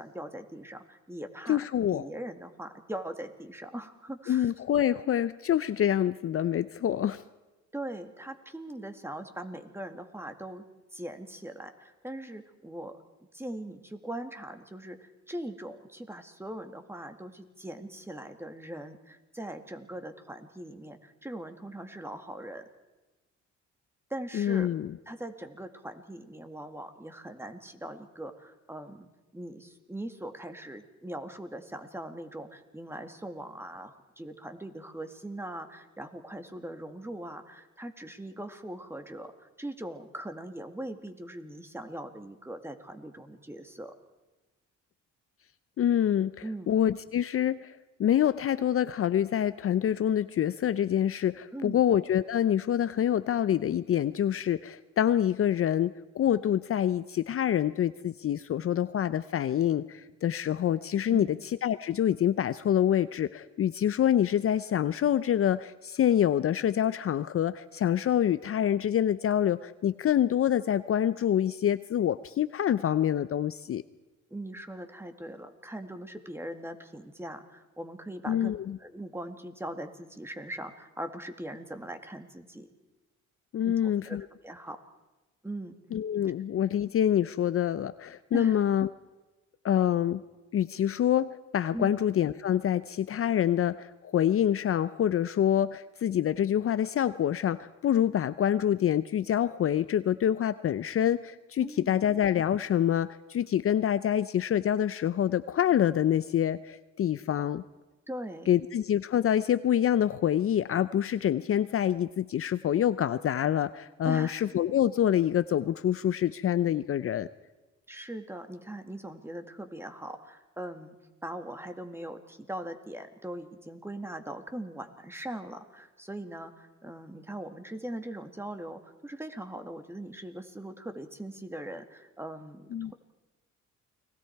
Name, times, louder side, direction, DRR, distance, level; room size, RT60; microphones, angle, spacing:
voice 1, 0.0-4.5 7.7-10.6 10.9-12.9 13.3-22.6 24.1-24.7 25.1-43.9 46.4-46.7 51.5-51.8 61.1-61.4 74.3-78.5 78.8-82.7 83.7-84.2 84.4-84.8 85.4-85.7 88.3-88.6 91.7-92.0 101.6-102.0 108.1-108.5 114.0-114.4 117.9-120.9 121.2-132.9, right 1 dB, 10° right, 7 dB, 2.1 m, -41 dB
voice 2, 1.5-2.0 4.3-7.2 24.3-24.9 45.8-46.3 46.7-47.7 48.0-73.8 78.3-78.6 83.5-84.3 85.9-88.9 89.6-90.2 90.5-107.6 108.5-117.3 132.7-132.9, left 10 dB, 50° left, 14 dB, 0.6 m, -26 dB
29.5 x 20.5 x 4.7 m, 1.1 s
cardioid pair, 90°, 30 cm